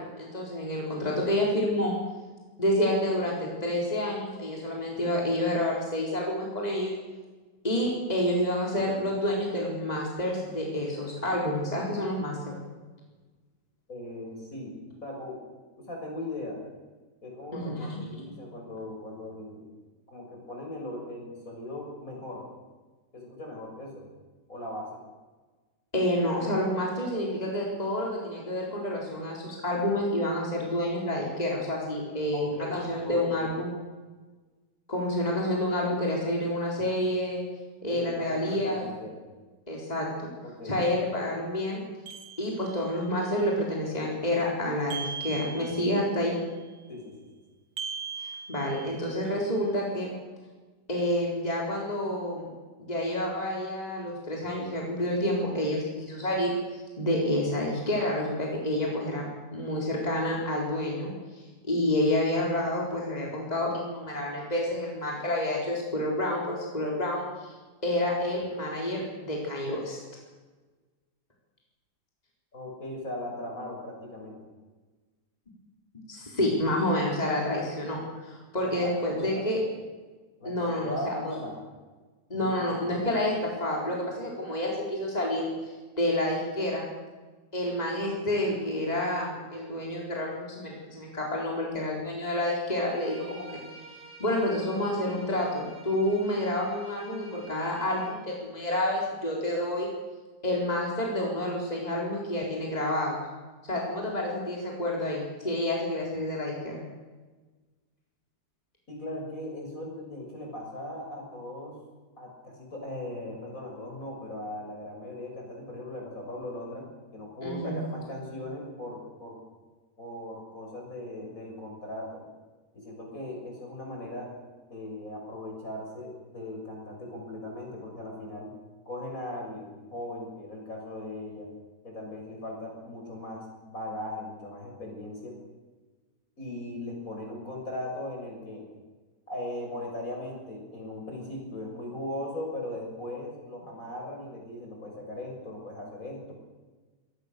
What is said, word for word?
Entonces, en el contrato que ella firmó, decía que durante trece años ella solamente iba, ella iba a grabar seis álbumes con ellos y ellos iban a ser los dueños de los masters de esos álbumes. ¿Sabes qué son los masters? Eh, sí, o sea, como- o sea, tengo idea. Es como esos Ujú. masters que dicen cuando, cuando el- como que ponen el, o- el sonido mejor, que se escucha mejor, eso, o la base. Eh, no, o sea, los masters significa que todo lo que tenía que ver con relación a esos álbumes iban a ser dueños la disquera. O sea, si eh, Ok, una canción de un ok, álbum, como si una canción de un álbum quería salir en una serie, eh, las entiendo, pertenece a la regalías, disquera. exacto. O Ok, sea, a ella le pagaron bien y pues todos los masters le pertenecían, era a la disquera. ¿Me sigues hasta ahí? sí, sí, sí, sí, sí. Vale, entonces resulta que eh, ya cuando ya llevaba ella los trece años, se había cumplido el tiempo, ella se quiso salir de esa disquera. Resulta que ella pues era muy cercana al dueño y ella había hablado, pues le había contado innumerables veces el mal que le había hecho Scooter Brown, porque Scooter Brown era el manager de Kanye West. Ok, o sea, la tramaron prácticamente. Sí, más o menos, o sea, la traicionó. O Porque la después de traicionaron. que, La no, no, no, o estafó sea, a no, mala. no, no, no, no es que la haya estafado. Lo que pasa es que como ella se quiso salir de la disquera, el man este, el que era el dueño, que ahora mismo se me, se me escapa el nombre, el que era el dueño de la disquera, le dijo como que, bueno, pero entonces vamos a hacer un trato. Tú me grabas un álbum y por cada álbum que tú me grabes, yo te doy el máster de uno de los seis álbumes que ya tiene grabados. O sea, ¿cómo te parece a ti ese acuerdo ahí? Si ella ya se quería salir de la disquera. Sí, claro, es que eso de hecho le pasa a todos, a casi to- eh, perdón, a todos no, pero a la gran mayoría de cantantes, por ejemplo, le pasó a Pablo Londra, que no pudo sacar Ujú. más canciones por, por, por cosas de, del contrato. Y siento que eso es una manera de aprovecharse del cantante completamente, porque a la final cogen a alguien joven, que era el caso de ella, que tal vez le falta mucho más bagaje, mucha más experiencia, y les ponen un contrato en el que eh, monetariamente en un principio es muy jugoso, pero después los amarran y les dicen, no puedes sacar esto, no puedes hacer esto.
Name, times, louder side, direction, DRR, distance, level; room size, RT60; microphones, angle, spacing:
voice 1, 0.2-2.0 2.6-7.0 7.6-12.6 17.5-18.2 25.9-33.7 34.9-37.4 37.8-38.8 39.7-40.3 40.6-41.8 42.4-46.3 48.5-50.1 50.9-52.5 52.8-59.3 59.5-67.5 67.8-70.0 76.1-79.6 80.4-81.1 82.3-86.8 87.5-93.6 94.2-99.9 100.4-103.2 103.7-106.8 117.4-117.8, left 1 dB, 25° left, -2 dB, 4.4 m, -29 dB
voice 2, 13.9-15.4 15.8-16.6 17.2-19.7 20.1-22.4 23.1-24.1 24.5-24.9 32.3-32.8 33.0-33.4 37.9-39.2 40.4-40.8 46.9-47.1 72.5-74.4 78.6-79.4 80.4-81.7 108.9-111.8 112.2-119.4 120.0-122.2 122.7-124.3 124.7-128.5 128.9-131.5 131.8-135.4 136.4-138.7 139.3-146.3, left 1 dB, 50° left, 0 dB, 7.1 m, -38 dB
sound 1, 42.1-43.1 44.9-46.2 47.8-49.3, right 6 dB, 80° right, 2.3 m, -39 dB
Bowed string instrument, 92.7-98.2, right 2 dB, 5° right, 6.8 m, -50 dB
26.0 x 20.0 x 6.9 m, 1.3 s
omnidirectional pair, 1.8 m